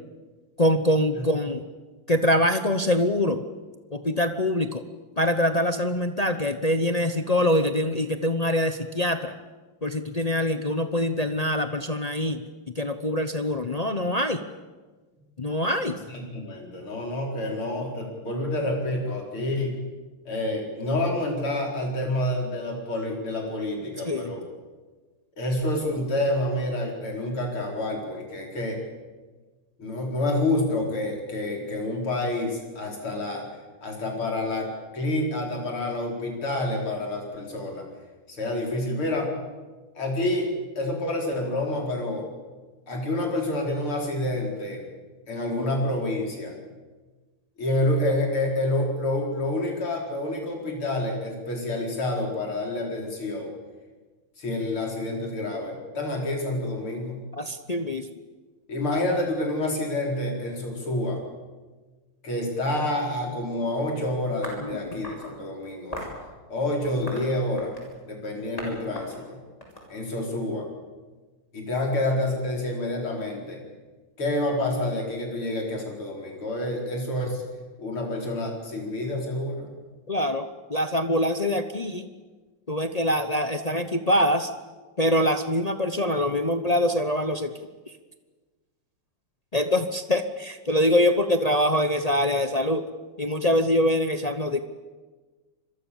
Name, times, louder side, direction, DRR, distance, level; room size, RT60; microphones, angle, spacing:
voice 1, 0.6-1.6 2.1-3.4 3.9-4.8 5.2-9.3 9.8-14.4 15.4-16.0 24.1-24.3 57.3-58.1 64.6-65.0 80.1-82.1 82.7-84.5 85.0-87.5 89.5-92.8 93.2-94.6, left 1 dB, 50° left, 8 dB, 0.4 m, -24 dB
voice 2, 16.1-19.8 20.3-24.4 25.4-28.8 29.8-33.5 33.8-37.9 38.3-39.3 40.0-42.3 42.9-44.8 45.3-46.5 47.6-53.5 54.4-57.3 58.7-61.2 62.2-66.1 66.5-67.7 68.1-69.4 69.9-70.7 71.5-73.6 74.2-77.4 77.8-79.7, left 1 dB, 85° left, 1 dB, 5.6 m, -28 dB
sound 1, 64.4-65.3 65.9-66.2 66.8-68.0 68.6-68.7 69.0-70.4, equal, 15° left, 6.0 m, -38 dB
26.0 x 22.5 x 7.3 m, 1.3 s
omnidirectional pair, 2.3 m